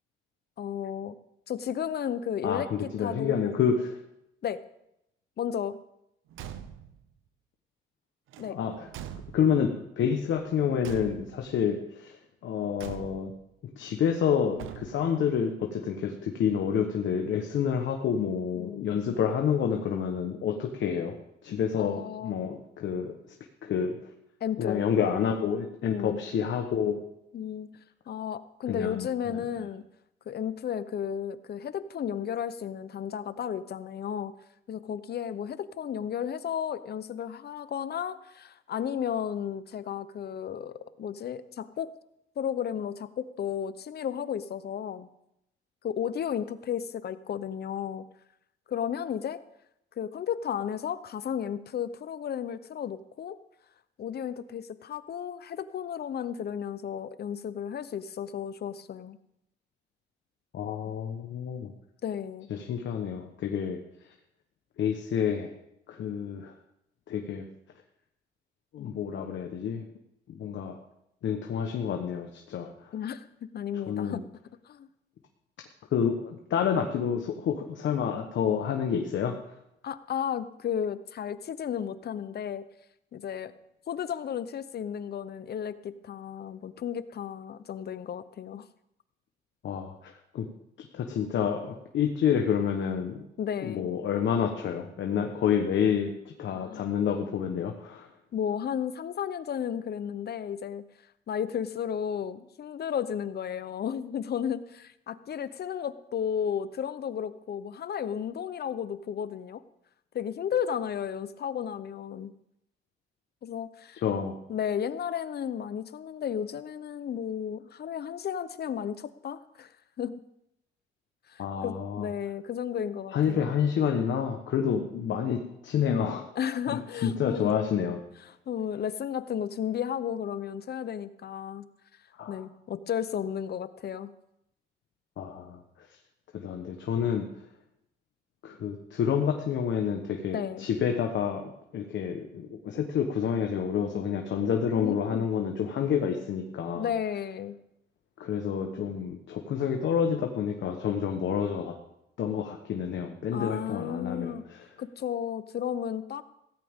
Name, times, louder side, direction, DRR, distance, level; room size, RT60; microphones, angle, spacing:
voice 1, 0.6-1.2 1.5-3.6 4.4-4.6 5.4-5.8 8.4-8.6 18.5-19.2 21.8-22.3 24.4-24.9 25.8-26.2 27.3-27.7 28.1-29.8 30.3-34.3 34.7-41.9 42.4-45.1 45.8-48.1 48.7-49.4 50.0-53.4 54.0-59.2 60.9-61.0 62.0-62.5 68.8-68.9 72.9-74.2 74.7-74.9 79.8-82.7 83.1-83.5 83.9-88.7 93.4-93.9 96.5-97.1 98.3-100.8 101.3-109.6 110.1-112.3 113.4-114.0 114.5-119.7 120.0-120.2 121.3-123.5 126.4-127.6 128.3-131.7 132.3-134.1 140.3-140.7 144.7-145.3 146.7-147.6 153.3-154.4 154.8-156.2, left 8 dB, 55° left, 14 dB, 0.8 m, -33 dB
voice 2, 2.4-3.9 8.5-8.9 9.3-13.3 13.8-21.1 21.4-23.1 23.6-24.0 24.6-27.0 28.7-29.4 60.5-61.7 62.5-63.8 64.8-65.5 65.9-66.5 67.1-67.5 68.7-69.8 70.3-70.8 71.2-72.7 73.9-74.2 75.9-79.4 89.6-90.5 90.8-93.2 93.6-98.1 114.0-114.4 121.4-122.1 123.1-126.2 126.7-128.0 132.2-132.4 135.2-135.6 136.3-137.2 138.4-141.4 141.7-146.9 148.2-151.7 152.2-154.6, left 7 dB, 70° left, 4 dB, 1.2 m, -29 dB
Car / Truck / Slam, 6.3-7.0 8.3-9.7 10.8-11.6 12.8-13.5 14.5-15.2, right 10 dB, 85° right, 0.9 m, -43 dB
16.5 x 14.0 x 3.7 m, 0.82 s
cardioid pair, 90°, 20 cm